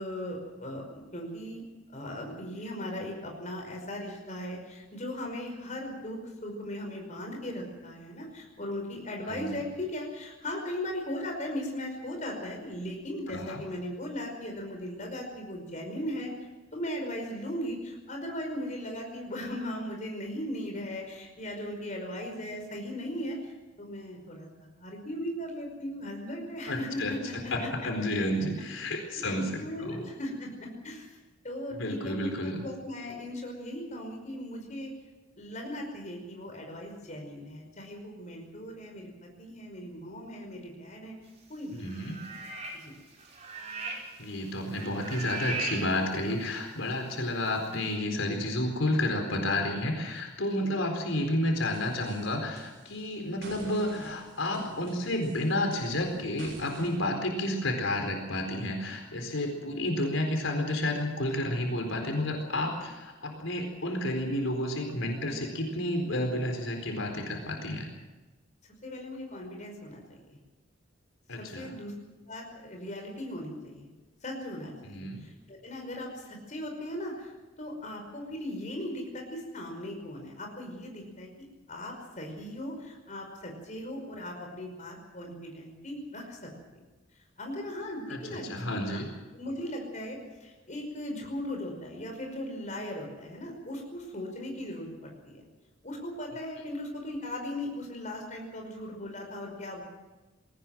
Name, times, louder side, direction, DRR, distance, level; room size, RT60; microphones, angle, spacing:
voice 1, 0.0-1.6 1.9-16.3 16.7-23.5 23.8-27.0 27.3-27.7 29.1-31.1 31.4-34.9 35.4-39.1 39.4-41.2 41.5-41.9 42.7-42.9 50.5-50.7 68.8-70.4 71.4-71.9 72.3-73.9 74.2-77.3 77.6-81.3 81.7-86.4 87.4-89.1 89.3-95.4 95.8-99.8, left 1 dB, 40° left, 2 dB, 5.3 m, -38 dB
voice 2, 9.3-9.6 13.3-13.6 26.7-27.1 27.5-29.5 29.8-30.0 31.7-32.6 41.7-42.2 44.2-67.9 71.3-71.7 74.8-75.2 88.1-89.1, left 1 dB, 85° left, 3 dB, 4.3 m, -31 dB
sound 1, 41.8-42.9 43.1-44.2 44.5-45.8 46.4-46.5, right 3 dB, 35° right, 5.1 m, -37 dB
sound 2, 51.6-53.0 53.4-57.0, right 1 dB, 65° right, 5.3 m, -48 dB
20.5 x 18.0 x 7.8 m, 1.2 s
head